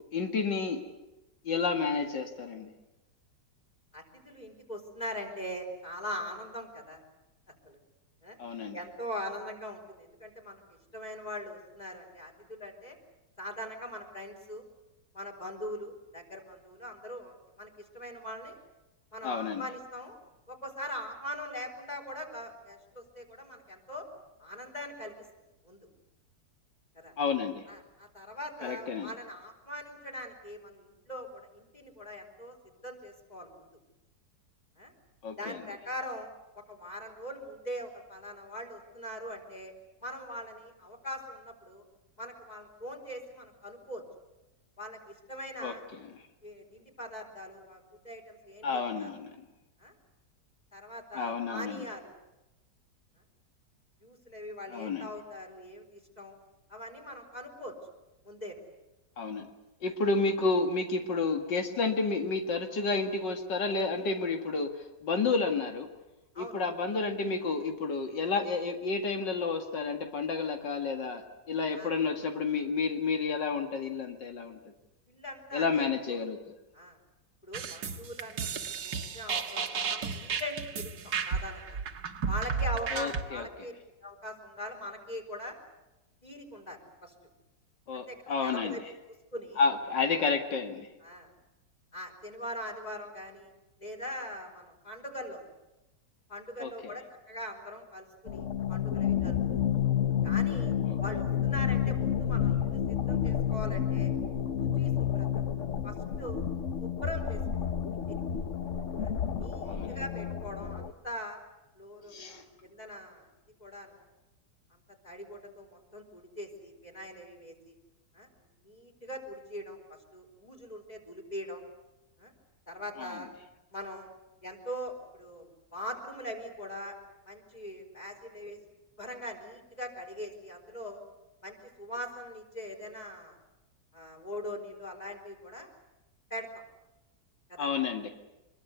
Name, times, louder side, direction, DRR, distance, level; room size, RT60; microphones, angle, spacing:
voice 1, 0.1-0.8 1.4-2.7 8.4-8.8 19.2-19.6 27.2-27.6 28.6-29.1 35.2-35.7 45.6-45.7 48.6-49.3 51.1-51.9 54.7-55.1 59.2-59.5 59.8-64.7 65.0-65.9 66.4-74.6 75.5-76.6 82.9-83.5 87.9-88.8 89.6-90.9 96.6-96.7 100.9-101.0 109.7-110.0 112.1-112.4 123.0-123.2 137.6-138.1, left 4 dB, 90° left, 5 dB, 2.7 m, -30 dB
voice 2, 3.9-7.0 7.6-7.8 8.2-8.4 8.7-10.6 10.9-13.0 13.4-14.6 15.1-18.6 19.1-20.2 20.5-24.1 24.4-25.2 25.6-25.8 26.9-27.1 27.7-32.5 32.8-33.7 34.8-34.9 35.4-39.7 40.0-41.8 42.2-44.0 44.8-45.8 46.4-49.1 49.8-49.9 50.7-52.1 54.0-56.3 56.7-57.7 58.2-58.6 59.8-59.9 66.3-66.6 71.7-71.9 75.1-76.3 76.7-77.0 77.4-81.8 82.3-83.7 84.0-85.6 86.2-87.1 87.9-88.2 88.4-88.9 89.3-89.6 91.0-91.3 91.9-93.5 93.8-95.4 96.3-99.6 100.2-100.7 101.0-104.1 104.6-105.3 105.8-106.4 106.8-107.7 107.9-108.2 109.0-109.1 109.4-111.4 111.8-113.3 113.6-114.0 115.0-117.7 118.1-118.3 118.6-121.6 122.2-122.3 122.7-123.3 123.7-124.1 124.4-127.0 127.3-128.6 129.0-131.0 131.4-133.4 133.9-135.7 136.3-136.6 137.5-137.7, equal, 20° left, 2 dB, 4.5 m, -42 dB
sound 1, 77.5-83.2, right 5 dB, 90° right, 2.1 m, -33 dB
Water Filling Machine Eerie, 98.3-110.9, left 9 dB, 50° left, 1.3 m, -30 dB
24.5 x 22.5 x 8.1 m, 1.0 s
omnidirectional pair, 1.9 m